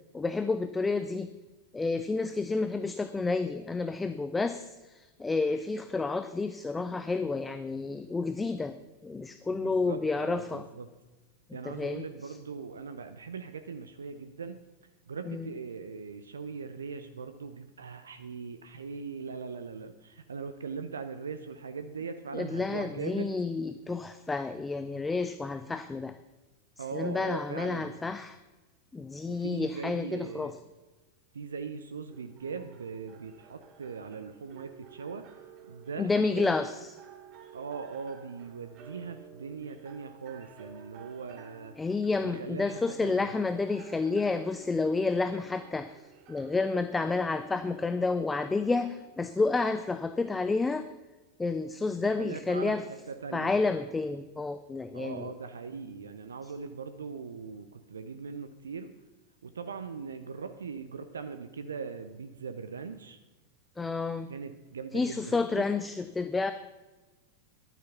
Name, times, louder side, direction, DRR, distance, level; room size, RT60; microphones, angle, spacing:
voice 1, 0.1-1.3 1.7-8.8 9.0-10.6 11.6-12.0 15.3-15.5 22.3-26.2 26.9-28.4 28.9-30.5 36.0-36.9 41.8-50.9 51.4-52.8 53.3-55.3 63.8-64.3 64.9-66.5, left 3 dB, 10° left, 11 dB, 0.5 m, -30 dB
voice 2, 9.5-10.9 11.5-14.6 15.1-23.3 26.8-28.0 29.3-30.5 31.3-35.3 35.7-36.6 37.5-41.7 42.2-43.3 52.0-53.6 54.9-58.9 59.4-63.2 64.3-65.7, right 5 dB, 70° right, 9 dB, 0.6 m, -40 dB
sound 1, 32.1-49.1, right 6 dB, 40° right, 1.4 m, -53 dB
12.0 x 9.1 x 5.7 m, 1.2 s
figure-of-eight pair, 90°, 0 cm